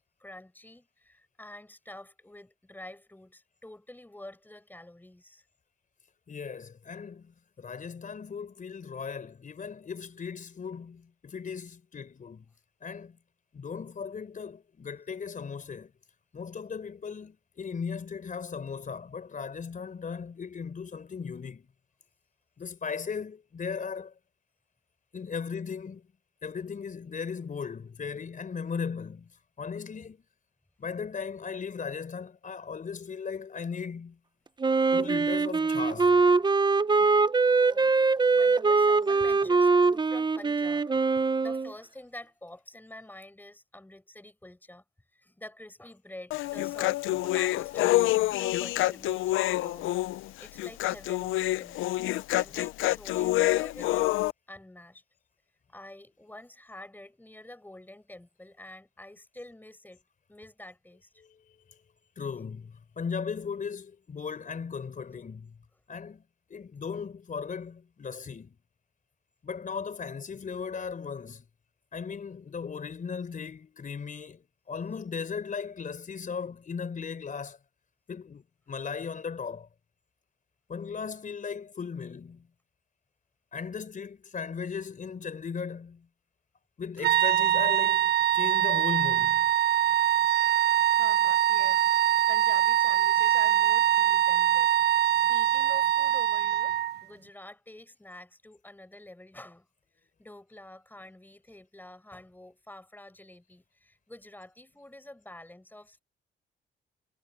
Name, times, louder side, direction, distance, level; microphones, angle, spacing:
voice 1, 0.2-5.4 37.0-37.1 37.5-38.0 38.3-44.8 45.1-49.9 50.1-51.8 52.3-54.1 54.5-55.0 55.7-60.0 60.3-61.1 87.0-87.1 90.8-94.7 95.3-99.7 100.2-106.0, left 1 dB, 10° left, 6.2 m, -48 dB
voice 2, 6.3-12.5 12.8-13.2 13.5-15.9 16.3-21.7 22.6-24.1 25.1-26.0 26.4-29.3 29.6-30.2 30.8-34.2 34.9-36.2 61.2-61.6 62.2-65.5 65.9-66.2 66.5-68.6 69.4-71.4 71.9-77.6 78.1-79.7 80.7-82.5 83.5-86.1 86.8-89.5, left 6 dB, 40° left, 4.4 m, -37 dB
Wind instrument woodwind instrument, 34.6-41.7, right 4 dB, 20° right, 0.8 m, -23 dB
Human voice, 46.3-54.3, left 16 dB, 85° left, 0.5 m, -27 dB
sound 1, 87.0-97.0, right 12 dB, 55° right, 1.1 m, -23 dB
cardioid pair, 90°, 20 cm